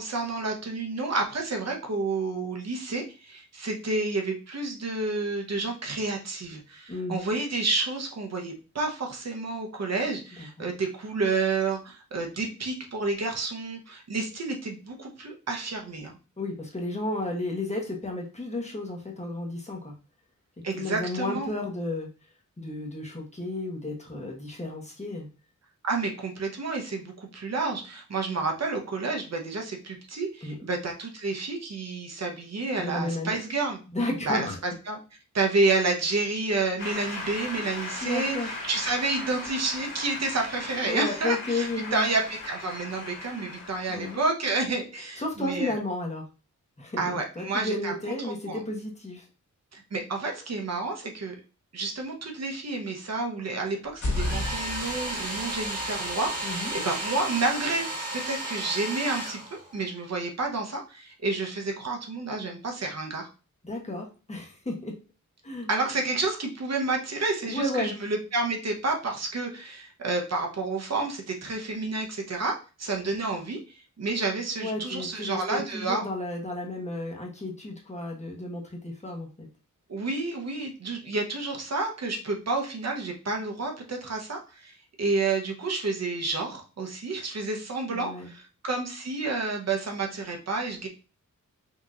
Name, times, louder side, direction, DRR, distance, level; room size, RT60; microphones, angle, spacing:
voice 1, 0.0-16.2 20.6-21.5 25.8-33.8 34.2-35.0 35.3-45.7 47.0-47.9 48.5-48.6 49.7-51.3 51.7-63.3 65.7-76.0 79.9-90.9, right 3 dB, 55° right, 2 dB, 1.0 m, -30 dB
voice 2, 16.4-19.9 20.7-22.1 22.6-25.3 30.4-30.5 32.8-33.4 33.9-34.6 37.5-37.7 38.0-38.5 40.8-42.1 43.9-44.2 45.2-46.2 46.8-47.0 47.4-49.2 56.4-56.7 63.6-64.9 65.4-65.7 67.4-67.9 74.6-79.5 87.9-88.3, left 2 dB, 20° left, 0 dB, 1.2 m, -33 dB
Shout / Cheering / Applause, 36.8-44.2, left 2 dB, 85° left, 1.8 m, -38 dB
sound 1, 53.9-57.7, left 2 dB, 65° left, 2.1 m, -35 dB
Domestic sounds home sounds, 54.0-59.9, right 1 dB, 25° right, 1.9 m, -33 dB
5.6 x 2.9 x 2.5 m, 0.33 s
wide cardioid pair, 135°, 32 cm